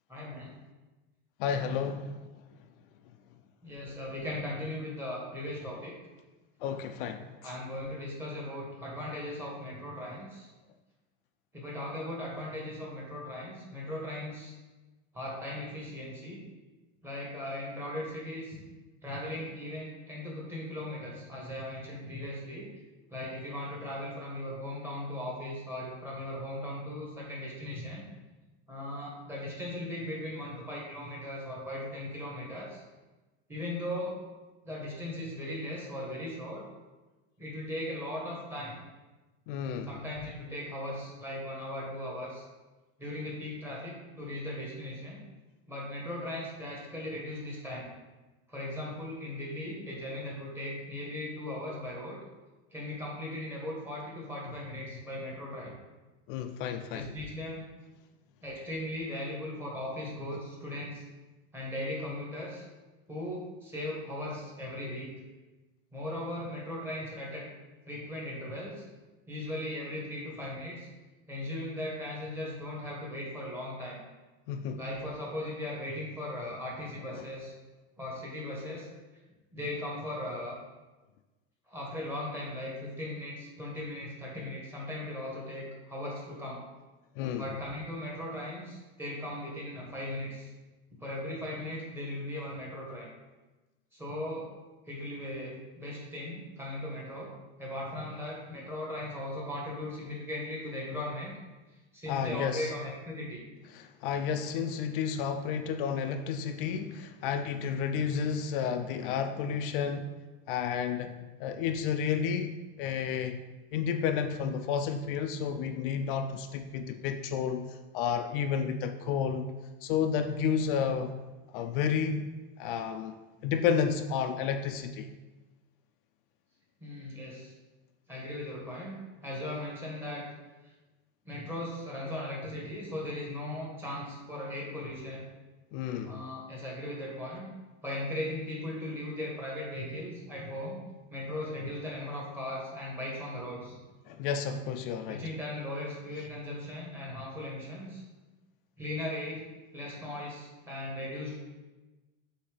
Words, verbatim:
Hi, man. Hi, hello. Yes, uh, we can continue with the previous topic. Okay, fine. I am going to discuss about advantages of metro trains. If I talk about advantages of metro trains, metro trains are time efficiency. Like uh, in crowded cities, traveling even ten to fifteen kilometers, as I have mentioned previously. Like if you want to travel from your hometown to office or from your hometown to certain destination, uh, the distance will be between one to five kilometers or five to ten kilometers. Even though the distance is very less or very short, it will take a lot of time. Mm, Sometimes it will take hours, like one hour, two hours during the peak traffic to reach the destination. But metro trains drastically reduce this time. For example, in Delhi, a journey that would take nearly two hours by road can be completed in about forty to forty-five minutes by metro train. mm, fine, This fine. makes them extremely valuable for office goers, students, and daily commuters who save hours every week. Moreover, metro trains run at frequent intervals, usually every three to five minutes, ensuring that passengers don't have to wait for a long time. Like, for suppose if you are waiting for uh, R T C buses or city buses, they will come for uh, after a long time, like fifteen minutes, twenty minutes, thirty minutes. Sometimes it will also take hours to come. But Mm, coming to metro trains, they'll come within uh, five minutes. For every five minutes, there will be one metro train. So it will be a best thing coming to metro. Apart from that, metro trains also contribute significantly to the environment since ah, they operate yes. on electricity. Ah, yes, since it is operated on electricity and it reduces uh, the air pollution and uh, it's really uh, independent from the fossil fuels, so we need not to stick with the petrol or even with the coal. So that gives a, a very um, dependence on electricity. Hmm, yes, I agree with your point. As you have mentioned that metros runs on electricity, so there is no chance for air pollution. Mm, Uh, yes, I agree with that point. By encouraging people to leave their private vehicles at home, metros reduce the number of cars and bikes on the roads, yes, of course, you are which right. in turn lowers fuel consumption and harmful emissions. Cleaner air, less noise, and reduced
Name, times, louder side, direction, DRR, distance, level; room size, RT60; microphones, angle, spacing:
voice 1, 0.1-0.5 3.6-5.9 7.4-10.5 11.5-14.5 15.1-16.4 17.0-18.6 19.0-22.7 23.1-28.0 28.7-32.8 33.5-34.2 34.6-36.6 37.4-38.8 39.9-42.5 43.0-45.2 45.7-47.9 48.5-52.2 52.7-55.7 56.9-57.6 58.4-61.0 61.5-62.6 63.1-65.1 65.9-67.5 67.8-68.9 69.3-70.9 71.3-74.0 74.8-77.5 78.0-78.9 79.5-80.6 81.7-86.6 87.4-90.5 91.0-93.1 93.9-94.5 94.8-97.3 97.6-101.3 101.9-103.4 126.8-127.5 128.1-130.3 130.6-130.7 131.2-135.2 136.0-137.5 137.8-140.8 141.1-143.8 145.1-148.0 148.8-149.4 149.7-151.4, left 1 dB, 10° right, -4 dB, 1.2 m, -38 dB
voice 2, 1.4-2.2 6.6-7.5 39.5-40.0 56.3-57.1 74.5-74.8 77.1-77.2 87.2-87.4 102.1-102.7 103.7-110.1 110.5-111.1 111.4-113.4 113.7-117.7 117.9-119.5 119.8-121.1 121.5-122.3 122.6-123.1 123.4-125.1 135.7-136.2 144.1-145.3, left 7 dB, 65° left, 7 dB, 0.5 m, -31 dB
7.0 x 2.8 x 5.0 m, 1.2 s
supercardioid pair, 165°, 29 cm